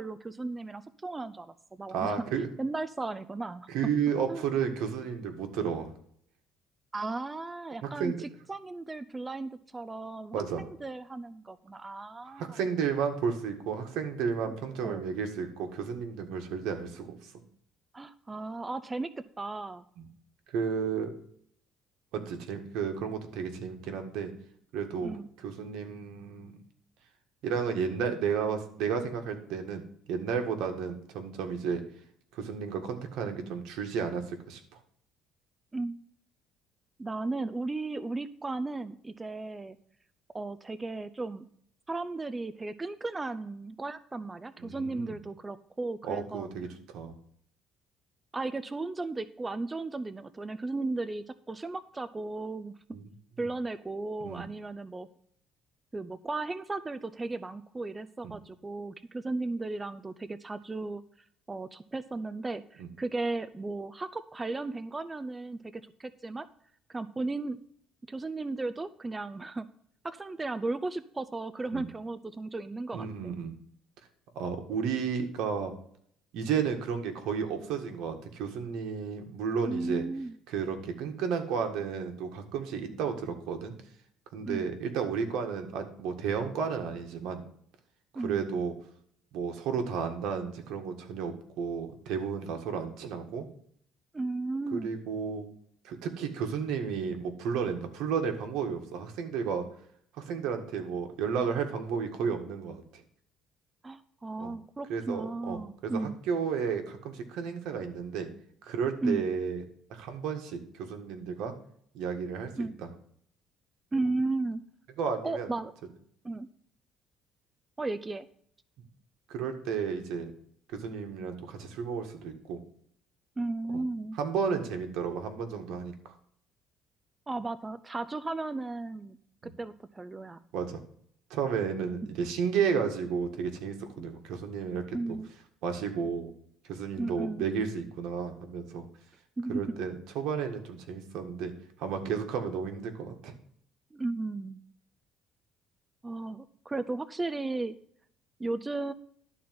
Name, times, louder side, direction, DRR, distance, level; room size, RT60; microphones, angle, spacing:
voice 1, 0.0-2.2 2.6-3.7 4.3-4.4 6.9-12.6 14.5-14.6 14.8-15.0 17.9-19.1 19.4-19.8 25.0-25.3 35.7-36.0 37.0-39.8 40.3-41.4 41.9-46.5 48.3-52.8 53.4-55.1 55.9-61.0 61.5-66.5 66.9-67.6 68.1-69.7 70.0-73.4 79.6-80.4 84.5-84.7 88.2-88.4 94.1-95.0 103.8-106.2 109.0-109.2 112.6-112.7 113.9-114.6 115.2-115.7 116.2-116.5 117.8-118.3 123.4-124.2 127.3-129.2 129.6-130.4 134.0-134.1 134.9-135.3 136.9-137.4 139.4-139.6 143.9-144.6 146.0-147.7 148.4-148.9, right 3 dB, 15° right, 11 dB, 0.4 m, -35 dB
voice 2, 1.9-2.5 3.7-5.9 7.8-8.2 10.3-10.6 12.2-17.3 20.0-20.1 20.5-21.1 22.1-24.3 24.7-26.5 27.4-31.8 32.3-34.6 44.6-45.2 46.0-46.7 46.9-47.1 52.9-53.1 54.2-54.5 58.2-58.4 62.8-62.9 71.7-71.8 72.9-73.5 74.3-75.7 76.3-80.1 80.5-83.7 84.3-87.4 88.1-88.7 89.3-93.5 94.7-95.5 95.8-99.6 100.1-103.0 104.4-104.5 104.9-108.3 108.6-109.6 109.9-111.5 111.9-112.9 115.0-115.5 119.3-120.3 120.7-122.6 123.7-123.8 124.2-126.1 129.4-129.5 130.5-130.8 131.3-135.2 135.6-136.3 136.7-138.9 139.5-141.5 141.8-143.3, right 6 dB, 75° right, 5 dB, 1.7 m, -32 dB
12.0 x 4.3 x 7.6 m, 0.65 s
cardioid pair, 145°, 0 cm